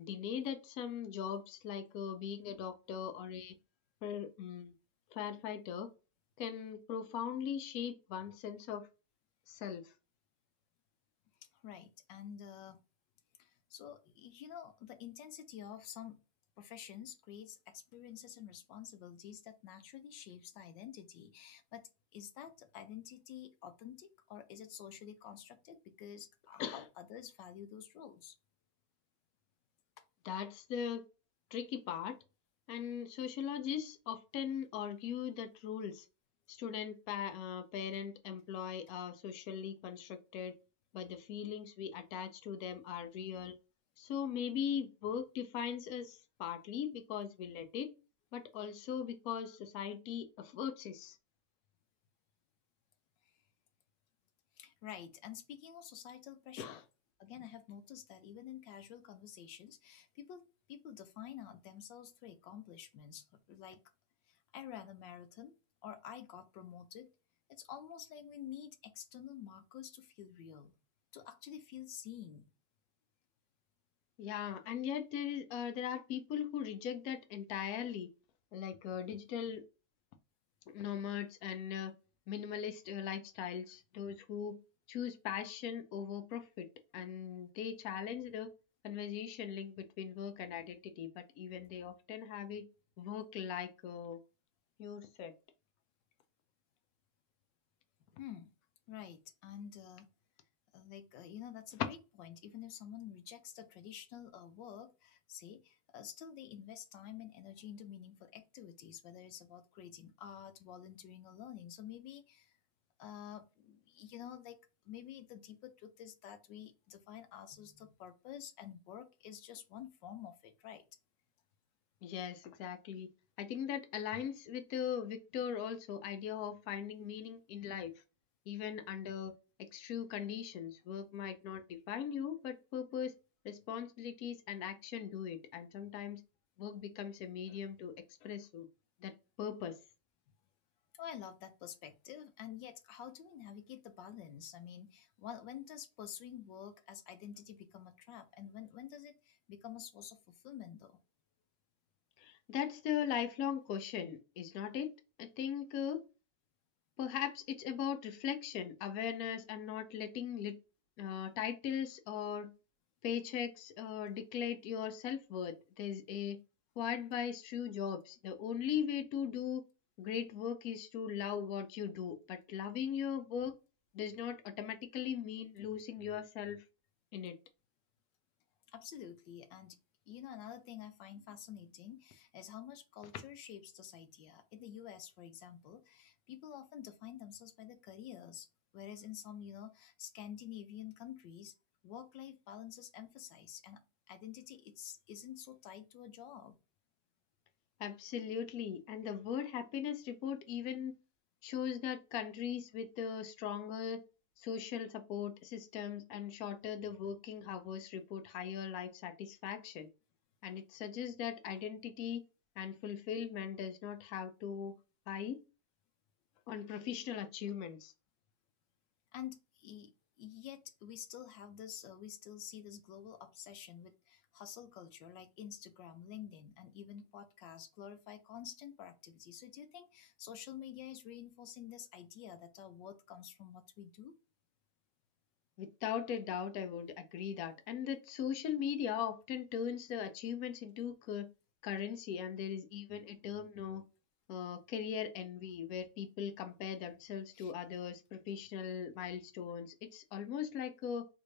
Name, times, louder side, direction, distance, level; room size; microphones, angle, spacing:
voice 1, 0.0-3.5 4.0-4.7 5.1-5.9 6.4-8.8 9.5-9.8 26.6-26.8 30.2-31.0 31.5-32.2 32.7-36.1 36.5-40.6 40.9-43.6 44.0-47.9 48.3-51.2 56.6-56.8 74.2-78.1 78.5-79.6 80.7-81.9 82.3-84.6 84.9-86.7 86.9-88.5 88.8-92.7 93.0-94.2 94.8-95.3 122.0-123.1 123.4-127.9 128.5-129.3 129.6-133.1 133.4-136.2 136.6-137.9 138.2-138.7 139.0-139.8 152.2-154.9 155.2-156.0 157.0-160.6 161.0-162.5 163.0-166.4 166.8-169.6 170.0-173.5 173.9-176.6 177.1-177.4 197.8-200.9 201.4-204.0 204.4-209.9 210.4-212.2 212.6-214.7 215.1-215.4 216.5-217.9 235.6-241.3 241.6-243.8 244.3-251.1, left 8 dB, 70° left, 0.9 m, -40 dB
voice 2, 11.5-12.8 13.4-16.2 16.6-28.3 54.6-56.8 57.2-60.4 60.7-63.8 64.3-65.5 65.8-67.1 67.5-70.7 71.1-72.5 98.2-98.5 98.9-100.1 100.7-112.5 113.0-114.6 114.8-120.8 140.9-151.0 178.7-179.8 180.1-188.5 188.7-191.5 191.8-193.8 194.1-196.6 219.1-234.1 247.3-247.5, left 10 dB, 85° left, 1.2 m, -49 dB
3.3 x 3.1 x 2.6 m
omnidirectional pair, 1.9 m